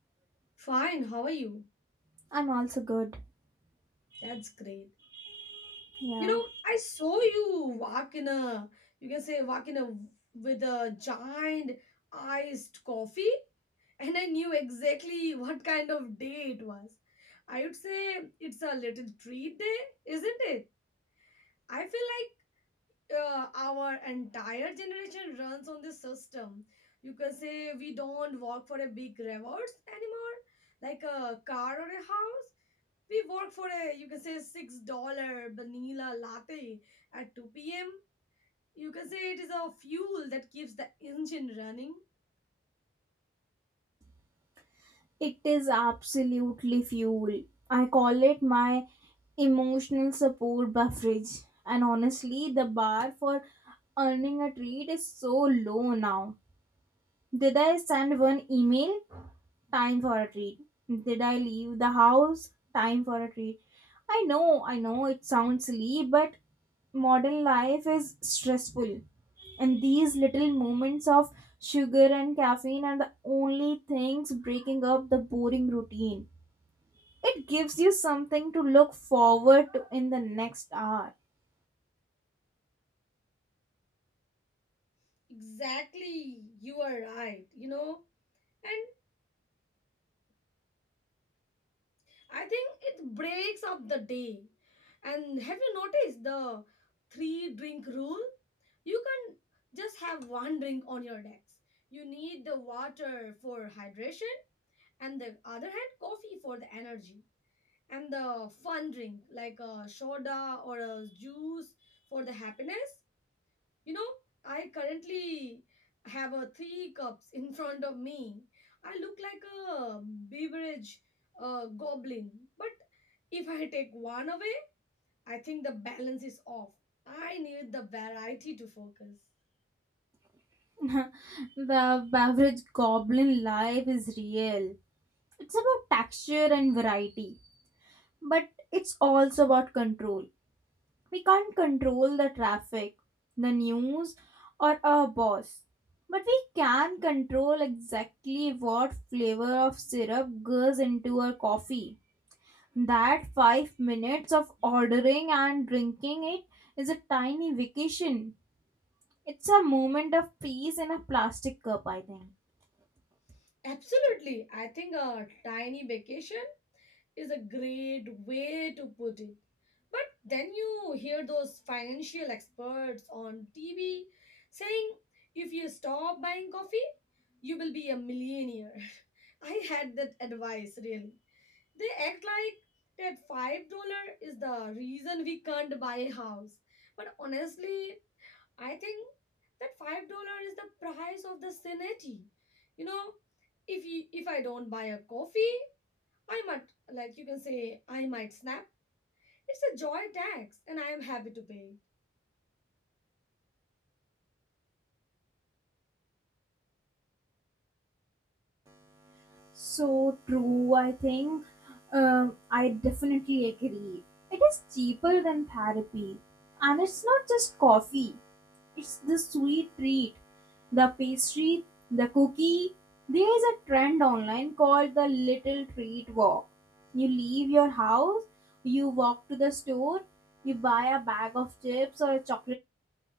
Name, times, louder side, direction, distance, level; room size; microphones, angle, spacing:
voice 1, 0.6-1.6 4.2-4.9 6.2-10.1 10.3-11.8 12.1-13.4 14.0-16.9 17.2-20.6 21.7-22.3 23.1-26.6 27.0-30.4 30.8-32.4 33.1-36.8 37.1-38.0 38.8-42.0 85.3-88.0 88.6-88.9 92.3-94.5 95.0-96.6 97.1-98.3 98.9-99.3 99.7-101.4 101.9-104.4 105.0-107.2 107.9-111.7 112.1-112.9 113.9-114.2 114.4-115.6 116.0-118.4 118.8-121.0 121.3-122.7 123.3-124.6 125.3-126.7 127.1-129.1 163.6-166.5 166.8-169.3 169.9-175.0 175.4-176.9 177.4-181.2 181.7-182.5 183.0-186.5 187.0-189.1 189.6-192.3 192.8-193.1 193.7-195.7 196.3-198.6 199.5-201.8, left 3 dB, 35° left, 0.8 m, -36 dB
voice 2, 2.3-3.2 4.1-4.4 5.1-6.3 45.2-47.4 47.7-48.8 49.4-53.4 53.7-56.3 57.3-59.3 59.7-60.5 60.9-62.5 62.7-63.5 64.1-66.3 66.9-69.0 69.4-76.2 77.2-81.1 130.8-134.7 135.5-137.3 138.2-138.4 138.7-140.2 141.1-142.9 143.4-144.1 144.6-145.4 146.1-151.9 152.8-156.4 156.8-158.3 159.4-162.3 209.5-214.0 214.3-216.2 216.6-218.2 218.8-220.1 220.7-221.6 221.9-222.7 223.1-226.4 226.9-228.2 228.6-230.0 230.4-232.5, right 2 dB, 15° right, 0.3 m, -27 dB
2.4 x 2.2 x 3.6 m
head